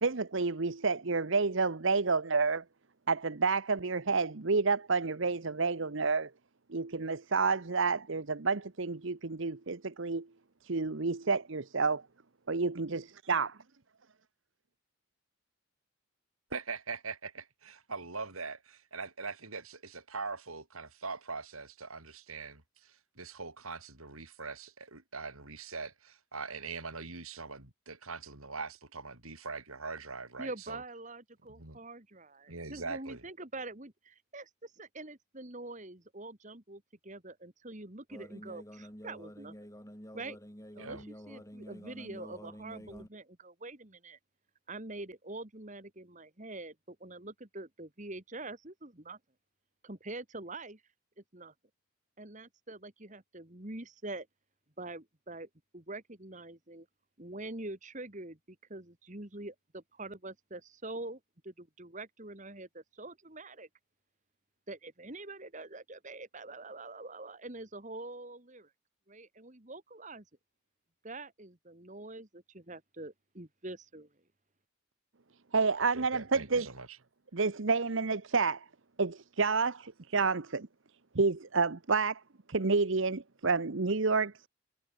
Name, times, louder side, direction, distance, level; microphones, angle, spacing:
voice 1, 0.0-2.6 3.1-6.3 6.7-10.3 10.6-12.0 12.5-13.5 75.5-76.7 77.3-78.6 79.0-80.7 81.1-82.2 82.5-84.5, right 4 dB, 65° right, 1.0 m, -29 dB
voice 2, 16.5-30.8 31.5-31.8 32.5-33.2 40.8-41.0 75.9-77.0, right 4 dB, 85° right, 4.8 m, -42 dB
voice 3, 30.4-39.5 40.1-40.4 40.8-44.2 44.7-49.2 49.8-50.8 51.3-51.5 52.2-54.3 54.8-56.9 57.2-58.4 58.7-63.7 64.7-68.7 69.1-70.2 71.0-74.1, right 2 dB, 35° right, 2.1 m, -45 dB
sound 1, 38.1-43.1, equal, 15° left, 7.5 m, -48 dB
head